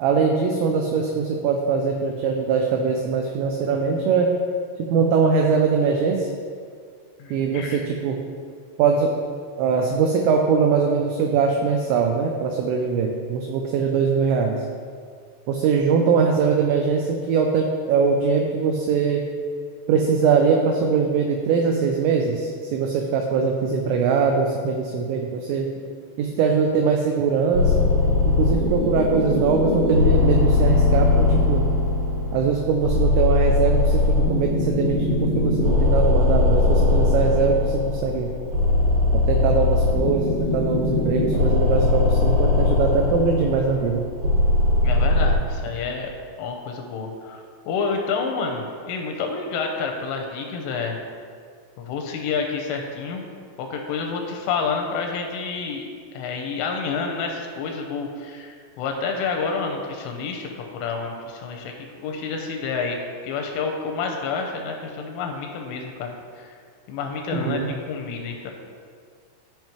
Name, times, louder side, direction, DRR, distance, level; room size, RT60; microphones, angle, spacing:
voice 1, 0.0-4.4 4.8-6.3 7.3-8.2 8.8-9.1 9.6-14.6 15.5-19.2 19.9-25.7 26.2-27.9 28.2-31.6 32.3-38.3 39.1-44.1 67.3-67.7, right 5 dB, 90° right, 3 dB, 2.6 m, -22 dB
voice 2, 7.2-7.9 44.8-46.1 46.4-51.0 51.8-53.3 53.6-55.9 56.1-63.0 63.2-66.6 66.9-68.5, left 5 dB, 85° left, 2 dB, 3.0 m, -29 dB
sound 1, 27.5-45.3, left 2 dB, 60° right, 2.2 m, -20 dB
14.5 x 5.3 x 3.1 m, 2.1 s
omnidirectional pair, 5.9 m